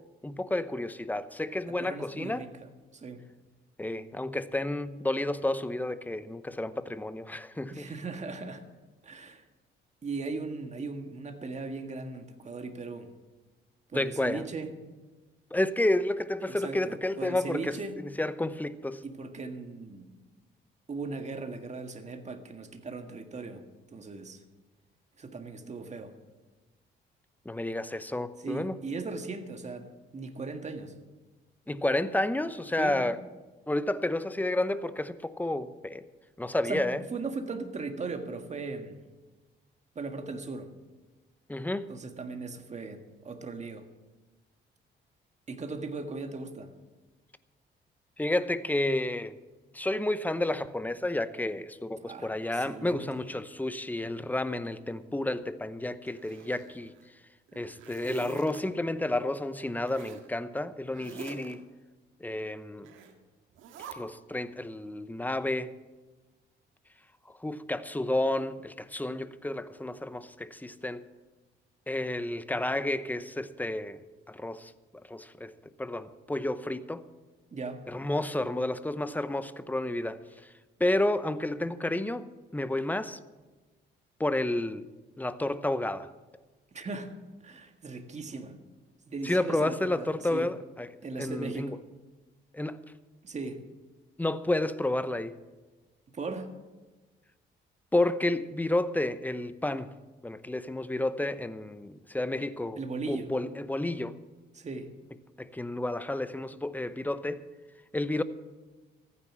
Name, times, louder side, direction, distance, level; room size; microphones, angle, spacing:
voice 1, 0.2-2.4 3.8-7.9 13.9-14.4 15.5-17.8 18.2-19.0 27.4-28.8 31.7-33.2 33.7-36.0 36.4-37.0 41.5-41.9 48.2-49.4 49.7-56.9 57.5-61.6 62.2-62.9 63.9-65.7 67.4-71.0 71.9-74.0 74.3-74.7 75.1-77.0 77.9-80.2 80.8-83.2 84.2-84.9 85.2-86.1 89.2-90.9 91.2-91.8 92.5-92.8 94.2-95.3 97.9-99.9 100.2-102.8 103.1-104.1 105.4-107.4 107.9-108.2, left 1 dB, 10° left, 0.8 m, -31 dB
voice 2, 1.8-3.2 7.7-8.7 9.0-9.4 10.0-13.1 13.9-14.7 16.5-18.0 19.0-20.1 20.9-24.4 25.2-26.2 28.4-30.9 32.8-33.1 36.6-39.0 40.0-40.7 41.9-43.9 45.5-46.7 52.1-53.0 77.5-77.9 86.7-88.6 89.1-90.5 91.0-91.8 93.2-93.7 96.1-96.5 102.8-103.3 104.5-104.9, right 3 dB, 35° right, 1.8 m, -38 dB
Zipper (clothing), 56.1-57.0 57.5-58.6 59.9-60.3 60.9-61.5 62.8-63.1 63.5-63.9, right 7 dB, 90° right, 1.7 m, -45 dB
14.5 x 9.7 x 7.5 m
cardioid pair, 90°, 20 cm